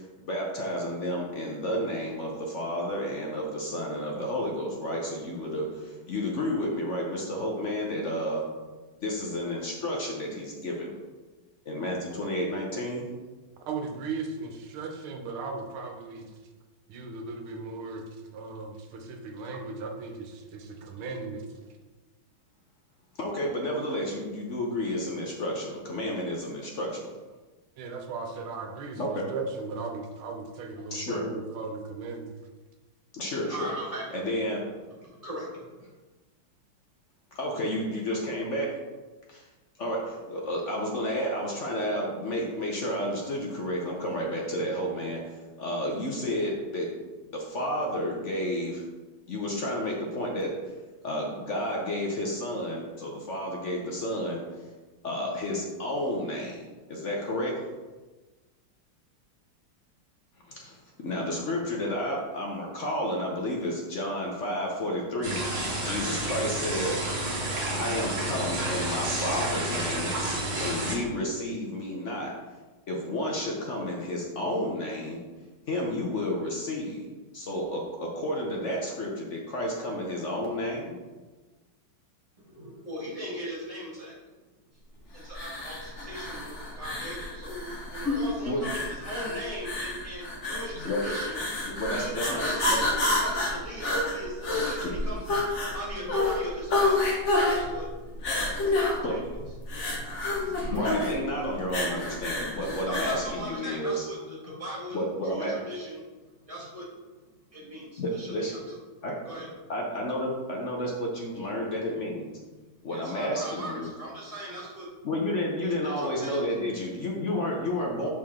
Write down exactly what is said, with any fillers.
baptizing them in the name of the Father and of the Son and of the Holy Ghost, right? So you would uh, you'd agree with me, right, Mister Hope, man, that uh, this is an instruction that he's given in Matthew twenty-eight nineteen? I would agree it's an instruction, but I would probably use a little bit more um, specific language. I think it's, it's a commandment. Okay, but nevertheless, you, you do agree it's an instruction. A commandment is an instruction. Yeah, that's why I said I agree it's an okay. instruction, but I would, I would take it a little sure. further and follow the commandment. Sure, sure. And then... Correct. Okay, you, you just came back? All right. Uh, I was going to add, I was trying to uh, make make sure I understood you correctly. I'm coming right back to that, Hope, man. Uh, you said that the Father gave, you was trying to make the point that uh, God gave his Son, so the Father gave the Son uh, his own name. Is that correct? Now, the scripture that I, I'm recalling, I believe is John five forty-three. Jesus Christ said, I am come in my Father's name, and ye receive me not. If one should come in his own name, him you will receive. So uh, according to that scripture, did Christ come in his own name? Well, he didn't get his name to It's a occupation by David. So, well, his own name in Jewish tradition. Well, that's, that's not oh my God. No. Well, I think not on your own understanding. What, what I'm asking you is, what, what I'm asking. That's what it means. Listen, I, I, I know that I know that's what you learned that it means. What I'm asking you. I'm just saying that's what. Well, you didn't you didn't always know that, did you? You you weren't you weren't born.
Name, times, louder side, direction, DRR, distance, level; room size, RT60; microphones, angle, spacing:
voice 1, 0.0-8.4 9.0-10.9 11.6-13.0 23.2-27.1 29.0-29.2 30.9-31.2 33.1-33.7 34.1-34.6 37.3-38.7 39.3-39.4 39.8-46.9 47.3-48.8 49.3-50.5 51.0-54.4 55.0-56.6 56.9-57.5 60.5-66.9 67.7-72.3 72.9-75.2 75.7-77.1 77.3-81.0 88.4-88.6 90.8-91.0 91.6-92.8 94.8-94.9 99.0-99.2 100.4-104.1 104.9-105.5 108.0-108.6 109.0-109.2 109.7-112.3 112.8-113.9 115.0-118.1, left 1 dB, 55° left, -1 dB, 0.8 m, -31 dB
voice 2, 13.7-16.3 16.9-21.5 27.8-32.3, right 4 dB, 85° right, 3 dB, 1.7 m, -37 dB
voice 3, 33.5-34.1 34.9-35.9 82.4-84.2 85.1-87.6 87.9-91.7 92.0-95.4 95.7-97.9 98.3-99.2 99.7-99.8 100.2-100.9 102.9-105.0 105.2-106.0 106.5-106.9 107.5-108.8 109.3-109.5 112.9-114.9 115.6-116.5, equal, 15° right, -6 dB, 1.6 m, -39 dB
Jungle Night Geko or Monkey Call Creepy, 65.2-71.0, right 1 dB, 40° right, 0.9 m, -30 dB
sound 1, 85.3-103.2, left 2 dB, 40° left, 1.3 m, -29 dB
5.9 x 4.7 x 3.6 m, 1.2 s
omnidirectional pair, 2.3 m